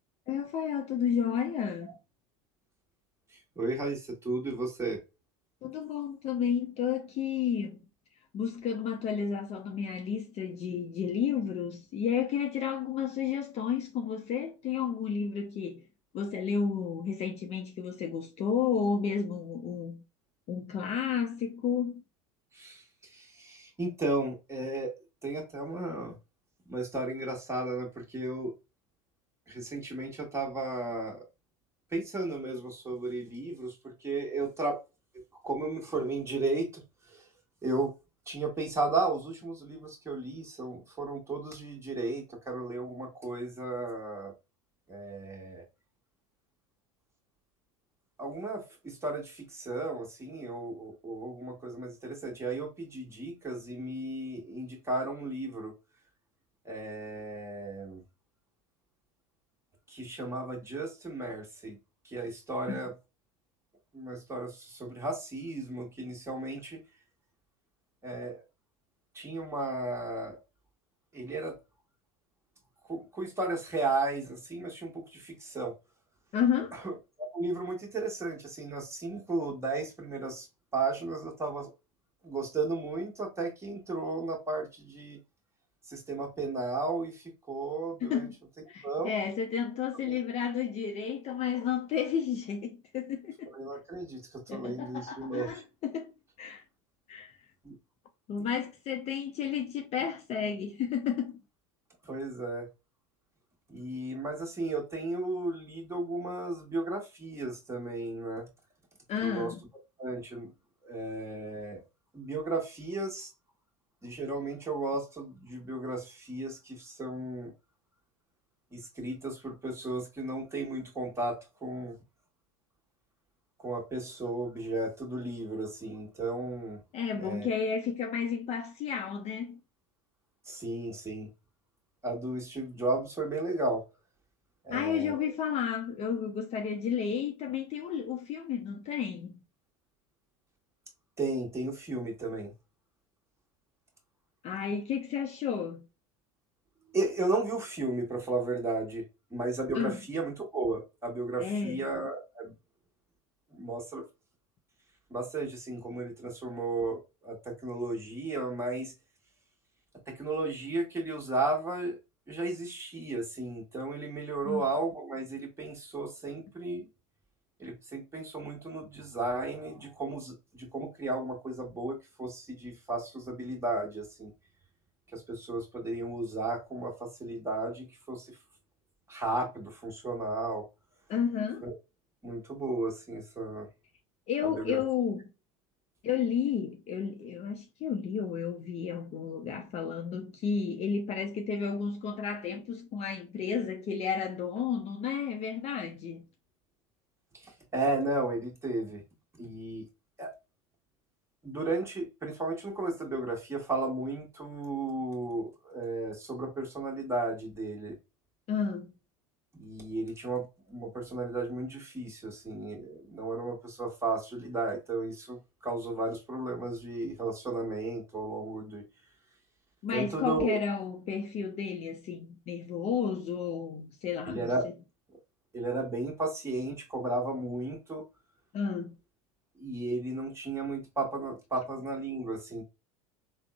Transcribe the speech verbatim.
Oi, Rafael, tudo jóia? Oi, Raíssa, tudo e você? Tudo bom também. Estou aqui buscando uma atualização na minha lista de, de livros e aí eu queria tirar algumas sugestões com você. Tem algum livro que você leu recentemente que você gostou ou mesmo um, um, um clássico? Então, é, tem até uma, uma história engraçada, né? Porque eu recentemente eu estava pensando mesmo sobre livros, porque eu tra... como eu me formei em direito, eu tinha pensado, ah, os últimos livros que eu li são, foram todos de direito, eu quero ler alguma coisa, é, alguma história de ficção, assim, ou, ou alguma coisa mais interessante. E aí eu pedi dicas e me indicaram um livro é, que chamava Just Mercy, que é a história, uma história sobre racismo, que inicialmente é, tinha uma... Ele era com, com histórias reais, assim, mas tinha um pouco de ficção. Aham. Um livro muito interessante, assim, nas cinco, dez primeiras páginas eu estava gostando muito, até que entrou na parte de sistema penal e ficou durante um tempão. É, você tentou se livrar do direito, mas não teve jeito. Eu não acredito que eu estou lendo isso de novo. Por mais que você tente, ele te persegue. Pois é. E, mas assim, eu tenho lido algumas biografias também, né? Eu Ah, gosto bastante. É, biografias, geralmente eu gosto de biografias que são escritas por pessoas que não têm muito contato com, com a pessoa, objeto do livro, assim. Então, é bom que aí fica mais imparcial, né? sim, sim. A do Steve Jobs foi bem legal. Ah, eu já ouvi falar. Eu gostaria de ler e também tem o, o filme, não tem? Tem, tem o filme também. Ai, o que que você achou? E- Eu não vi o filme, para falar a verdade, mas a Ah, biografia é muito boa. A biografia é. mostra bastante, assim, como ele transformou a tecnologia, mas a tecnologia que ele usava já existia, assim, então ele melhorou Hum. algo, mas ele pensou sempre, ele sempre pensou muito no design de como, us- de como criar uma coisa boa que fosse de fácil usabilidade, assim, que as pessoas poderiam usar com uma facilidade que fosse rápido, funcional. Aham. Muito boa, assim, essa a Eu, biografia. eu, eu li, eu, eu acho que eu li ou eu vi em algum lugar falando que ele parece que teve alguns contratempos com a empresa que ele era dono, né? É verdade? É, não, ele teve. E durante, principalmente no começo da biografia, fala muito é, sobre a personalidade dele. Ah, E ele tinha uma, uma personalidade muito difícil, assim, não era uma pessoa fácil de lidar. Então isso causou vários problemas de relacionamento ao longo de mas tanto qual que do era o perfil dele, assim? Nervoso ou sei lá, ele não era sei. ele era bem impaciente, cobrava muito Ah, e ele não tinha muito papa na- papas na língua, assim.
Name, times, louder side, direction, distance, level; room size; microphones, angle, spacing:
voice 1, 0.3-1.9 5.6-7.8 8.3-15.8 16.1-20.0 20.5-22.0 76.3-76.7 88.0-88.3 88.7-93.5 94.5-96.6 97.1-97.4 98.3-101.4 109.1-109.6 126.9-129.6 134.7-139.4 144.4-145.9 149.7-150.0 151.4-151.9 164.4-164.6 181.1-181.7 184.3-185.2 186.0-196.2 208.5-208.9 219.8-224.7 228.5-229.0, left 7 dB, 40° left, 0.5 m, -32 dB
voice 2, 3.5-5.0 22.5-24.9 25.2-26.2 26.7-28.5 29.5-31.2 31.9-34.8 35.4-37.2 37.6-37.9 38.3-44.3 44.9-45.6 48.2-55.7 56.6-58.0 59.9-61.8 62.0-62.9 63.9-66.8 68.0-68.4 69.1-70.4 71.1-71.6 72.9-75.7 76.7-80.5 80.7-81.7 82.2-85.2 85.9-88.3 88.8-89.1 90.1-90.2 93.5-95.5 97.6-97.8 102.0-102.7 103.7-108.5 109.2-109.5 110.0-110.5 110.8-111.8 112.1-113.3 114.0-117.5 118.7-122.0 123.6-126.8 127.2-127.5 130.5-131.3 132.0-133.8 134.6-135.3 141.2-142.5 146.9-149.0 149.3-152.5 153.5-154.0 155.1-158.9 160.1-162.0 162.3-166.9 167.6-174.3 175.1-178.4 179.1-180.6 181.6-181.7 182.2-183.7 184.4-184.8 197.3-199.0 199.4-199.9 200.2-200.3 201.4-207.9 209.5-218.8 219.9-220.6 224.3-224.6 225.5-228.0 229.6-232.6, right 2 dB, 15° right, 1.2 m, -34 dB
3.6 x 2.0 x 2.3 m
hypercardioid pair, 95°, 17 cm